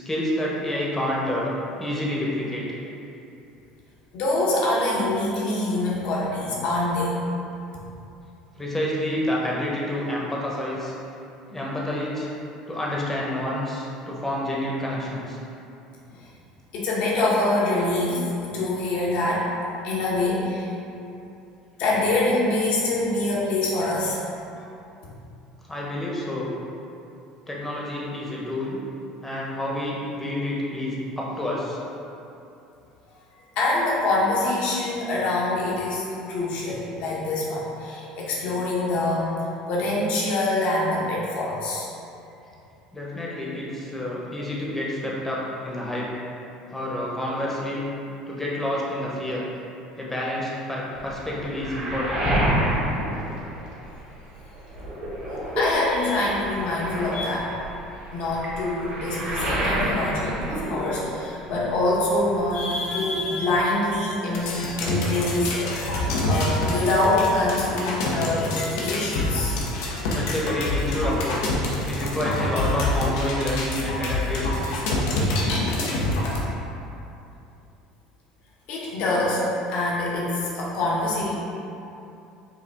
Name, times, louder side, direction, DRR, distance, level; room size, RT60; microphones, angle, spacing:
voice 1, 0.0-1.5 1.8-2.7 8.6-10.9 11.5-12.3 12.7-15.4 25.7-26.5 27.5-28.8 29.2-31.8 42.9-46.1 46.7-47.9 48.3-49.4 50.0-52.3 70.1-71.5 71.9-74.7, left 1 dB, 10° left, -5 dB, 1.0 m, -28 dB
voice 2, 4.1-7.2 16.1-16.2 16.7-19.5 19.8-20.7 21.8-24.2 33.5-39.4 39.7-41.8 55.6-57.5 58.1-69.6 78.7-81.3, left 2 dB, 65° left, -5 dB, 1.0 m, -25 dB
Waves surf, 51.0-54.1 54.5-61.4 61.7-62.6, right 1 dB, 45° right, 1.4 m, -29 dB
sound 1, 64.3-76.4, left 2 dB, 80° left, 0.7 m, -26 dB
4.9 x 2.5 x 3.5 m, 2.8 s
hypercardioid pair, 85°, 2 cm